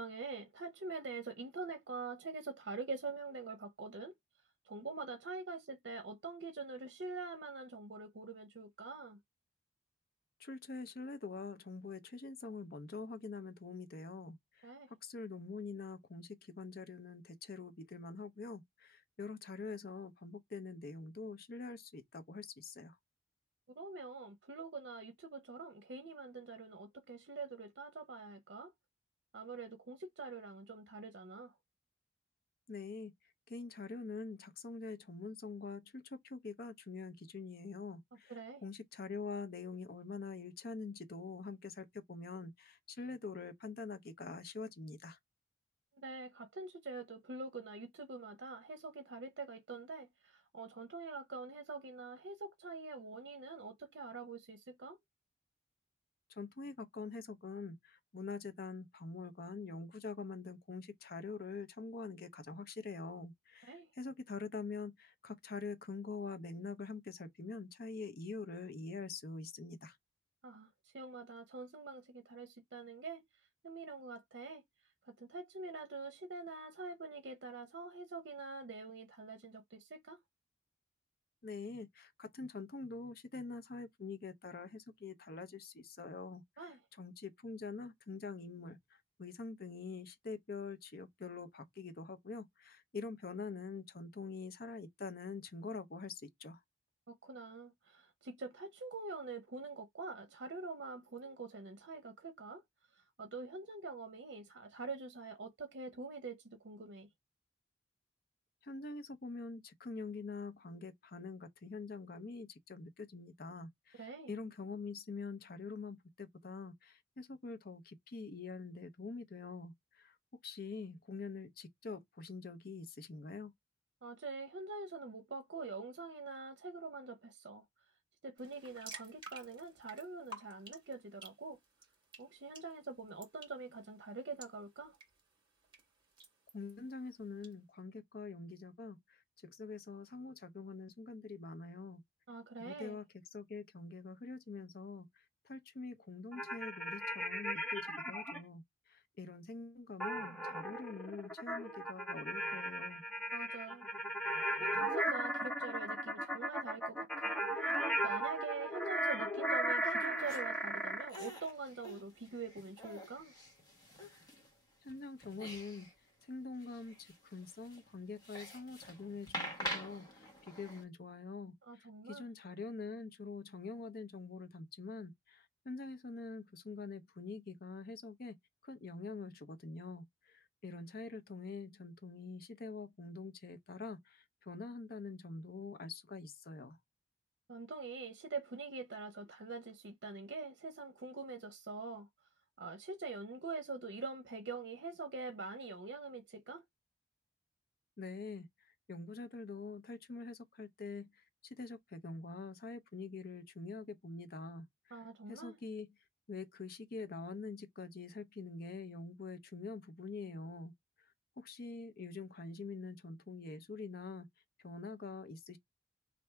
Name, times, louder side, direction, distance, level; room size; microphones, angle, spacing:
voice 1, 0.0-4.1 4.6-9.2 14.6-14.9 23.8-28.7 29.3-31.5 38.3-38.6 46.0-55.0 63.7-63.9 70.4-73.2 73.6-74.6 75.1-80.2 86.6-86.8 97.1-102.6 102.9-107.1 114.0-114.3 124.0-127.7 128.2-131.6 132.2-135.0 142.3-143.0 153.3-153.9 154.6-157.4 158.0-163.4 171.7-172.3 187.5-192.1 192.6-196.6 204.9-205.6, right 4 dB, 80° right, 0.6 m, -45 dB
voice 2, 10.4-23.0 32.7-33.1 33.5-38.3 38.6-45.2 56.3-70.0 81.4-86.7 87.0-96.6 108.6-120.1 120.4-123.5 136.5-142.0 142.6-153.0 164.8-165.9 166.2-178.4 178.6-186.8 198.0-198.5 198.9-201.1 201.4-205.0 205.3-205.9 206.3-210.7 211.4-214.3 214.6-215.6, left 4 dB, 55° left, 0.6 m, -45 dB
sound 1, 128.4-137.5, right 3 dB, 25° right, 1.8 m, -55 dB
sound 2, 146.3-148.4 150.0-161.1, right 1 dB, 5° left, 0.7 m, -37 dB
Toy-Wooden-Blocks Child, 160.0-160.4 161.1-164.5 164.9-165.9 166.2-166.3 166.6-170.8, equal, 25° left, 1.0 m, -46 dB
3.3 x 2.6 x 4.3 m
head